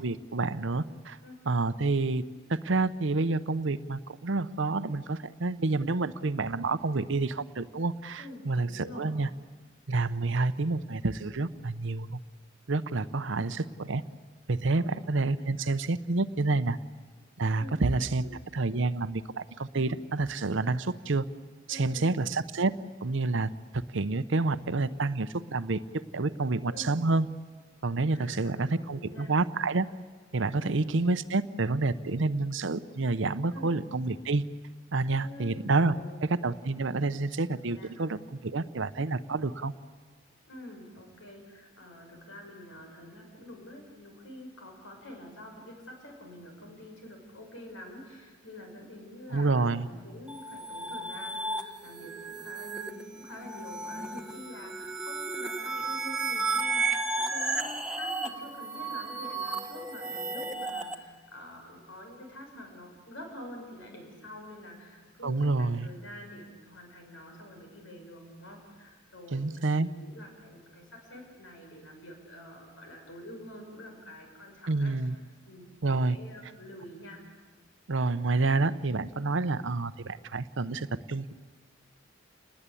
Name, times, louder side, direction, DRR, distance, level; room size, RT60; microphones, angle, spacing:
voice 1, 0.0-1.2 1.5-2.2 2.5-9.3 9.9-12.2 12.7-14.0 14.5-16.8 17.4-21.2 21.7-22.7 23.0-27.3 27.8-29.9 30.3-34.4 34.9-35.9 36.2-39.7 49.3-49.9 65.2-65.9 69.3-69.9 74.7-75.1 75.8-76.2 77.9-81.3, right 3 dB, 70° right, 13 dB, 0.8 m, -28 dB
voice 2, 8.2-9.1 13.3-13.5 14.7-15.1 15.4-15.7 17.5-17.8 21.7-22.1 26.7-27.0 28.1-29.3 30.5-30.7 33.5-33.8 35.2-35.6 35.9-36.5 37.5-37.9 40.5-75.2 75.4-77.2, left 1 dB, 80° left, 3 dB, 6.2 m, -47 dB
sound 1, 50.3-60.9, right 3 dB, 5° right, 1.2 m, -34 dB
28.5 x 20.5 x 8.6 m, 1.5 s
head